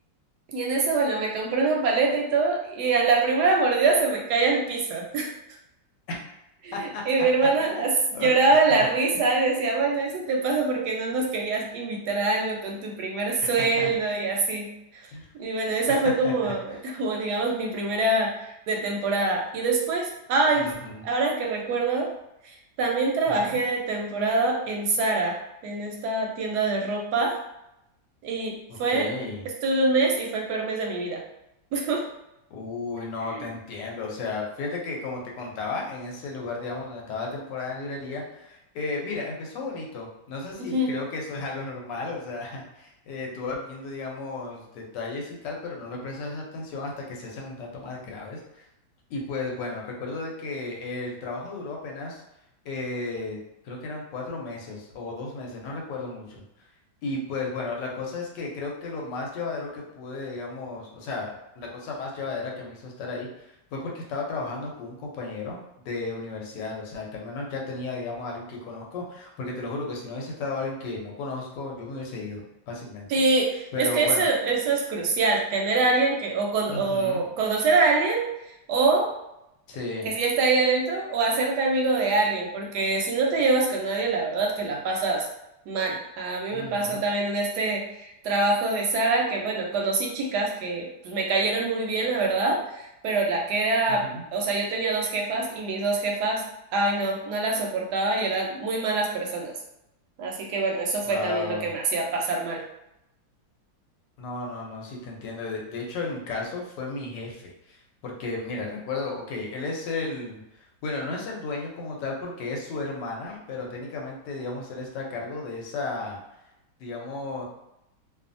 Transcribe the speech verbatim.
Y en eso, bueno, me compré una paleta y todo, y a la primera mordida se me cae al piso. Y mi hermana as- lloraba de la risa, decía, bueno, eso te pasa porque no nos querías invitar a algo con tu primer sueldo y así. Y bueno, esa fue como, como digamos, mi primera de temporada. Y después, ay, Ujú. ahora que recuerdo, también trabajé de temporada en Zara, en esta tienda de ropa. Y Ok. fue, estuve un mes y fue el peor mes de mi vida. Uy, no te entiendo. O sea, fíjate que como te contaba, en ese lugar, digamos, donde estaba la temporada de librería, eh, mira, empezó bonito. No sé si creo Ujú. que eso es algo normal. O sea, eh, tú vas viendo, digamos, detalles y tal, pero no le prestas atención hasta que se hacen un tanto más graves. Y pues bueno, recuerdo de que el trabajo duró apenas, eh, creo que eran cuatro meses o dos meses, no recuerdo mucho. Y pues bueno, la cosa es que creo que lo más llevadero que pude, digamos, o sea, la cosa más llevadera que me hizo estar ahí fue porque estaba trabajando con un compañero de universidad, o sea, que al menos ya tenía, digamos, a alguien que conozco, porque te lo juro que si no hubiese estado alguien que no conozco, yo me hubiese ido fácilmente. Sí, es Pero que eso, bueno. eso es crucial, tener a alguien que, o, con- Ujú. o conocer a alguien, o que Sí. sí está ahí adentro, o hacerte amigo de alguien, porque si no te llevas con nadie, la verdad que la pasas mal. A mí me pasó Ujú. también en este trabajo de Sara, que bueno, conocí chicas que pues, me cayeron muy bien, la verdad, pero la que Ujú. era, o sea, yo tenía dos jefas y mis dos jefas, ay no, no las soportaba y eran muy malas personas. Así que bueno, eso fue también lo que me Wow. hacía pasar mal. No, no, no, sí te entiendo. De, de hecho, en mi caso fue mi jefe, porque mira, recuerdo, ok, él es el, bueno, no es el dueño como tal porque es su hermana, pero técnicamente, digamos, él está a cargo de esa, digamos,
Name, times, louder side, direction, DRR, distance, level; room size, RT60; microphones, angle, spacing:
voice 1, 0.5-5.3 6.6-14.7 14.9-15.1 15.3-16.6 16.8-20.7 21.0-22.1 22.8-25.4 25.6-27.4 28.2-29.1 29.6-31.2 31.7-32.0 33.2-33.5 40.6-40.9 73.1-78.2 78.7-79.1 80.0-85.3 85.7-96.4 96.7-99.5 100.2-102.6, right 3 dB, 75° right, 0 dB, 1.0 m, -24 dB
voice 2, 6.7-7.0 7.6-7.8 8.1-8.3 8.8-8.9 13.4-13.9 15.1-15.3 16.2-16.5 20.6-21.0 23.3-23.6 28.7-29.4 32.5-48.7 49.1-52.2 52.6-56.4 57.0-73.1 73.7-74.3 76.7-77.2 79.7-80.1 86.5-87.0 93.9-94.2 101.1-101.7 104.2-116.2 116.8-117.5, left 3 dB, 75° left, -1 dB, 1.2 m, -34 dB
2.7 x 2.4 x 2.5 m, 0.86 s
omnidirectional pair, 2.0 m